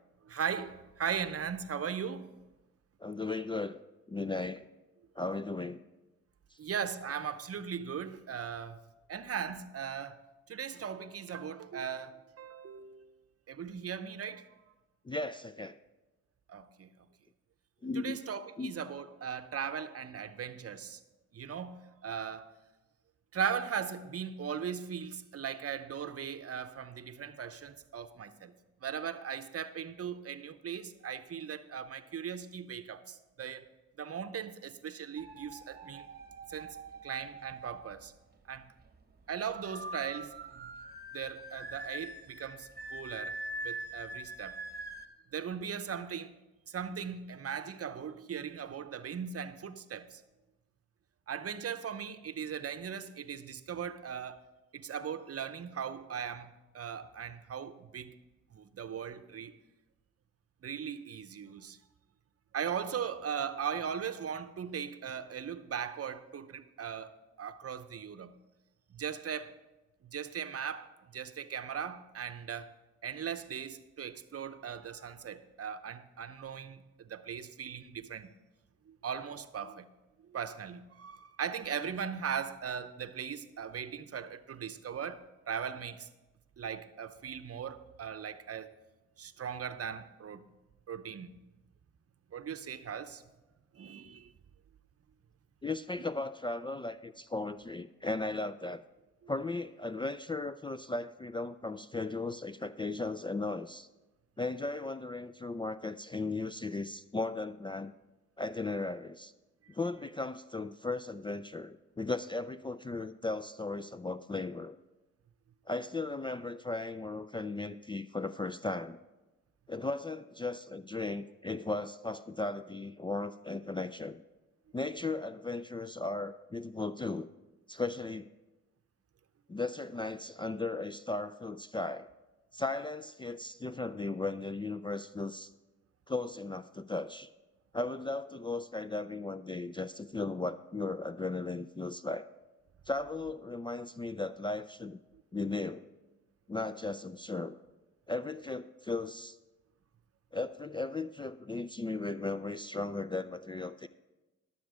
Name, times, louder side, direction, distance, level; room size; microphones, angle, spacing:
voice 1, 0.3-2.3 6.6-8.8 9.1-10.2 10.5-13.1 13.5-14.5 16.5-16.9 17.9-21.0 21.3-22.5 23.3-28.5 28.8-33.6 34.0-36.0 36.5-36.8 37.0-38.1 38.5-38.7 39.3-40.7 41.1-43.4 43.6-44.6 45.3-46.3 46.7-50.2 51.3-54.4 54.7-58.1 58.5-59.5 60.6-61.8 62.5-68.3 68.9-69.6 70.0-72.7 73.0-78.3 78.9-79.9 80.3-85.2 85.5-86.1 86.6-88.7 89.2-90.4 90.9-91.3 92.3-93.2 93.7-94.3, right 7 dB, 50° right, 0.8 m, -38 dB
voice 2, 3.0-4.7 5.2-5.8 6.5-6.6 15.0-15.8 17.8-18.2 18.6-18.7 95.6-98.8 99.3-103.9 104.4-107.9 108.4-109.3 109.7-114.8 115.7-119.0 119.7-124.2 124.7-127.3 127.7-128.3 129.5-132.1 132.5-135.5 136.1-137.3 137.7-142.3 142.9-145.0 145.3-145.9 146.5-147.6 148.1-149.4 150.3-153.9, left 3 dB, 15° left, 0.3 m, -36 dB
sound 1, 35.2-38.1 39.5-45.1, right 1 dB, 30° right, 1.1 m, -43 dB
12.0 x 7.2 x 4.9 m
supercardioid pair, 60°, 31 cm